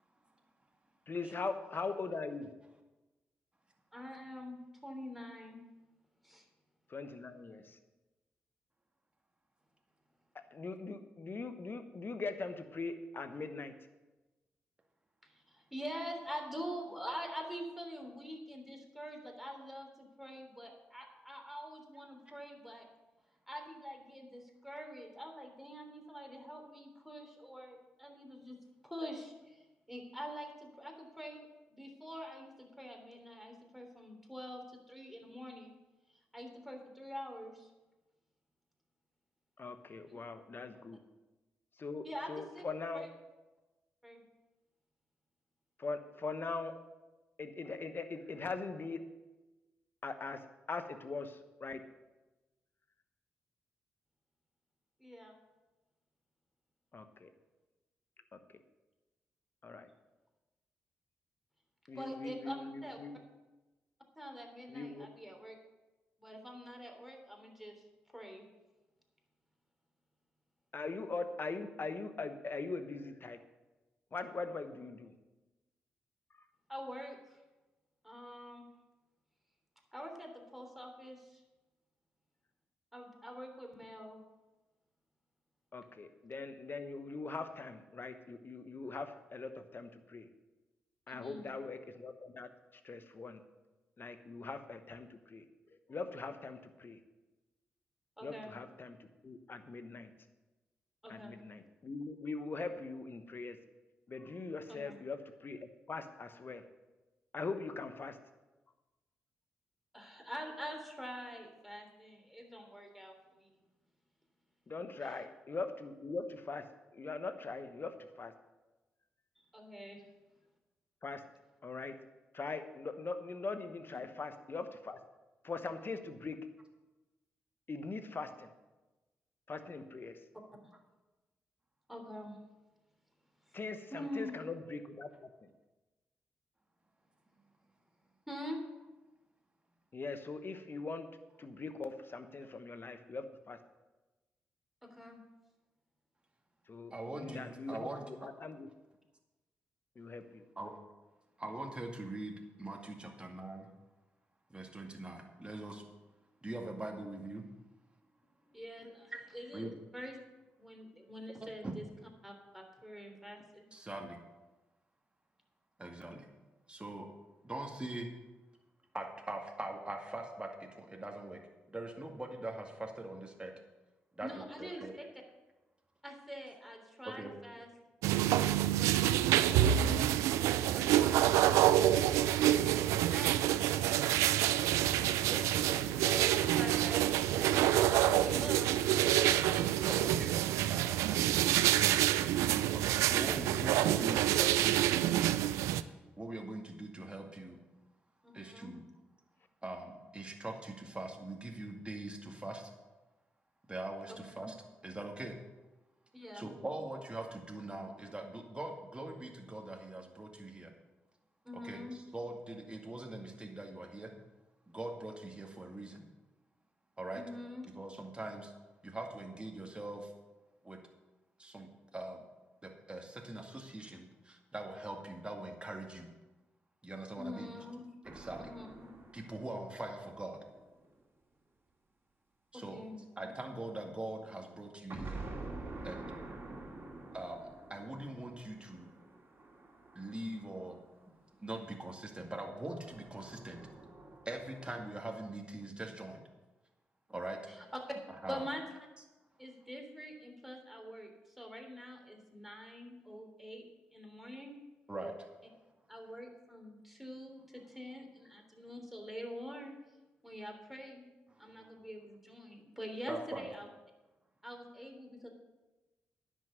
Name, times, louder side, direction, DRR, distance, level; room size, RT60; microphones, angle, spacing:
voice 1, 1.1-2.6 6.9-7.8 10.3-13.9 39.6-41.0 41.7-43.1 45.8-46.8 47.4-49.2 50.0-51.8 56.9-57.3 58.3-58.6 59.6-59.9 61.9-63.1 64.7-65.1 70.7-73.4 74.1-75.1 76.3-76.5 85.7-90.3 91.1-93.4 94.0-97.0 98.2-100.1 101.1-103.6 104.1-106.6 107.3-108.2 114.7-118.3 121.0-121.2 121.6-122.0 122.3-125.0 125.4-126.5 127.7-128.5 129.5-130.2 133.5-135.5 139.9-143.6 146.7-148.7 149.9-150.5, left 4 dB, 45° left, 9 dB, 1.1 m, -42 dB
voice 2, 3.9-5.6 6.2-6.5 15.2-22.9 23.5-28.6 28.8-29.6 29.9-35.7 36.3-37.7 42.0-42.6 42.9-43.1 44.0-44.2 55.0-55.3 61.9-63.0 64.2-65.5 66.2-67.8 68.1-68.4 76.7-77.4 78.0-78.7 79.9-81.4 82.9-84.2 91.1-91.5 98.2-98.5 101.0-101.3 104.7-104.9 109.9-113.5 115.0-115.2 119.5-120.1 131.9-132.4 133.5-133.6 133.9-134.3 138.3-138.6 144.9-145.2 158.5-159.7 159.9-160.2 160.6-161.8 162.2-163.7 174.2-174.8 176.0-177.7 178.1-178.2 178.8-181.7 182.3-182.8 183.1-183.6 184.3-187.5 188.1-189.3 198.2-198.7 204.1-204.2 206.1-206.5 211.4-212.0 217.1-217.7 227.2-227.9 228.4-228.9 232.5-233.0 247.5-247.6 248.3-248.8 249.4-251.1 251.4-253.6 253.9-254.5 255.9-259.7 260.2-261.0 261.4-263.7 264.4-265.3, equal, 5° right, 2 dB, 3.3 m, -46 dB
voice 3, 146.9-148.3 150.6-150.7 151.4-153.7 154.5-155.9 156.4-157.5 159.1-159.2 159.5-159.7 161.3-161.7 163.7-164.2 165.8-166.3 166.7-167.1 167.4-168.1 168.9-171.4 171.7-173.5 174.1-174.9 177.0-177.3 188.6-188.7 189.9-190.3 190.7-192.0 192.7-194.8 195.7-195.9 196.2-197.6 198.3-198.8 199.6-202.7 203.7-204.6 204.8-205.3 206.3-210.7 211.6-214.1 214.7-216.0 217.0-217.2 217.6-218.5 218.8-220.1 220.6-220.8 221.4-222.2 222.6-226.1 226.8-227.5 228.0-228.5 229.1-230.4 232.5-232.8 233.2-235.2 235.8-236.1 237.1-238.9 239.9-240.8 241.4-243.7 244.3-246.2 247.1-247.4 248.2-248.4 254.9-255.3 257.4-257.5 261.4-261.8 263.1-263.5, right 2 dB, 20° right, 2 dB, 2.1 m, -43 dB
sound 1, 178.0-195.8, right 12 dB, 85° right, 0.3 m, -27 dB
sound 2, 228.0-230.9 234.9-241.1 242.4-244.9, right 2 dB, 50° right, 2.8 m, -48 dB
10.0 x 6.4 x 8.0 m, 1.1 s
hypercardioid pair, 40°, 5 cm